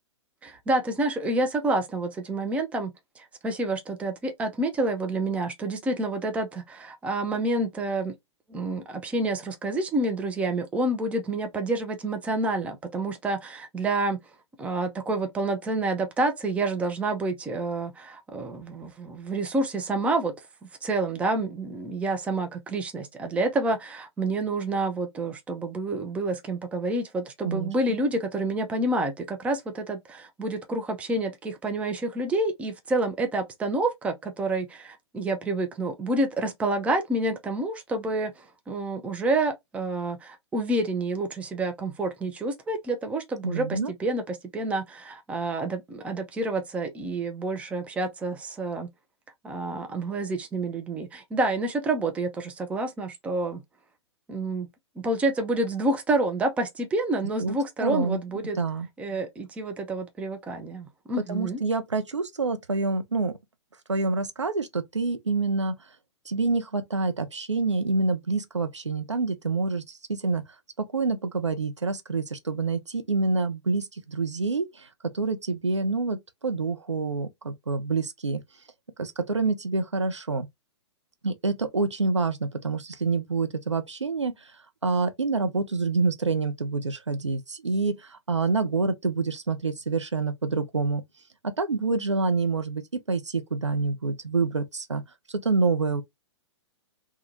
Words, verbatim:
Да, ты знаешь, я согласна вот с этим моментом. Спасибо, что ты отве- отметила его для меня, что действительно вот этот а, момент э, м, общения с русскоязычными друзьями, он будет меня поддерживать эмоционально, потому что для а, такой вот полноценной адаптации я же должна быть э, э, в в ресурсе сама, вот в в целом, да, м, я сама как личность, а для этого мне нужно вот, э, чтобы бы- было с кем поговорить, вот чтобы были Конечно. люди, которые меня понимают. И как раз вот этот будет круг общения таких понимающих людей, и в целом эта обстановка, к которой я привыкну, будет располагать меня к тому, чтобы м, уже э, увереннее и лучше себя комфортнее чувствовать для того, чтобы уже Именно. постепенно, постепенно а, адап- адаптироваться и больше общаться с а, англоязычными людьми. Да, и насчет работы я тоже согласна, что М, получается, будет с двух сторон, да, постепенно, С но с двух двух сторон сторон, вот будет, да. э, идти вот это вот привыкание. Потому Мгм. что я прочувствовала в твоем, ну, в твоем рассказе, что ты именно тебе не хватает общения, именно близкого общения, там, где ты можешь действительно спокойно поговорить, раскрыться, чтобы найти именно близких друзей, которые тебе, ну, вот по духу как бы близки, к- с которыми тебе хорошо. И это очень важно, потому что если не будет этого общения, а, и на работу с другим настроением ты будешь ходить, и а, на город ты будешь смотреть совершенно по-другому. А так будет желание, может быть, и пойти куда-нибудь, выбраться, что-то новое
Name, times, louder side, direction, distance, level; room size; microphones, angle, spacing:
voice 1, 0.4-8.1 8.5-14.2 14.6-20.3 20.8-48.9 49.4-53.6 54.3-54.7 55.0-58.6 59.0-61.6, right 2 dB, 10° right, 0.5 m, -28 dB
voice 2, 43.4-43.9 57.4-57.5 57.8-58.2 58.5-58.9 61.3-63.4 63.9-65.7 66.3-70.4 70.8-74.9 75.1-78.4 79.0-80.5 81.2-84.5 84.8-91.0 91.4-95.0 95.4-96.0, right 3 dB, 80° right, 0.6 m, -27 dB
3.5 x 2.2 x 2.7 m
figure-of-eight pair, 110°, 15 cm